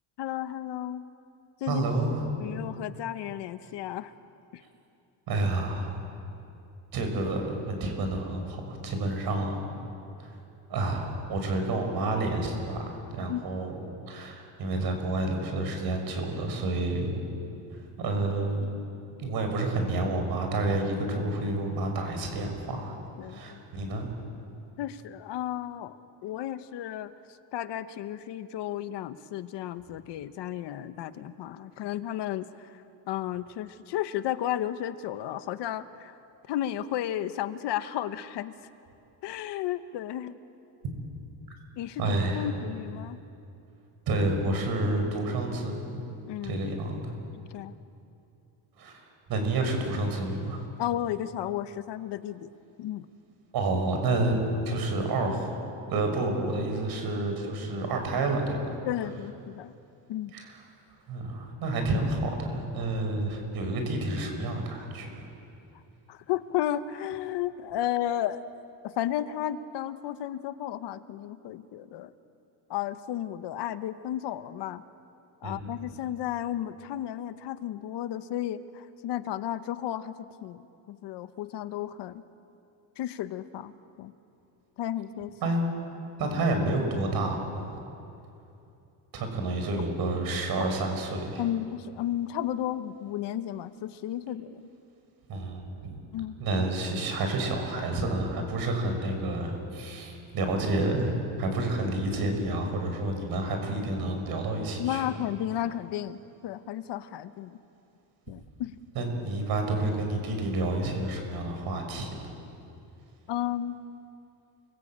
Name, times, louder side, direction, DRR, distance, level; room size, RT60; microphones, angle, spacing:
voice 1, 0.2-1.0 1.6-1.8 2.4-4.1 4.5-4.6 13.2-13.4 18.6-18.8 23.2-23.6 24.8-27.1 27.5-32.8 33.1-36.2 36.5-38.5 39.2-40.4 41.8-43.2 46.3-46.6 47.3-47.8 50.8-52.5 52.8-53.1 58.8-59.7 60.1-60.3 66.1-68.4 68.8-72.1 72.7-74.9 75.4-82.2 83.0-84.1 84.8-85.4 90.6-90.7 91.4-94.7 96.1-96.4 104.8-107.6 108.3-108.8 113.3-113.8, left 12 dB, 85° left, 11 dB, 1.2 m, -33 dB
voice 2, 1.7-2.1 5.3-6.0 6.9-9.8 10.2-10.3 10.7-17.2 17.7-18.7 19.2-22.9 23.3-24.1 42.0-42.5 44.1-46.0 46.4-47.1 48.8-49.0 49.3-50.7 53.5-54.3 54.6-55.5 55.9-58.8 60.3-60.6 61.1-65.2 75.4-75.7 85.4-85.7 86.2-87.8 89.1-91.4 95.3-96.0 96.4-105.0 109.0-112.3, right 2 dB, 65° right, 4 dB, 5.9 m, -29 dB
29.5 x 22.5 x 8.9 m, 2.7 s
cardioid pair, 175°, 41 cm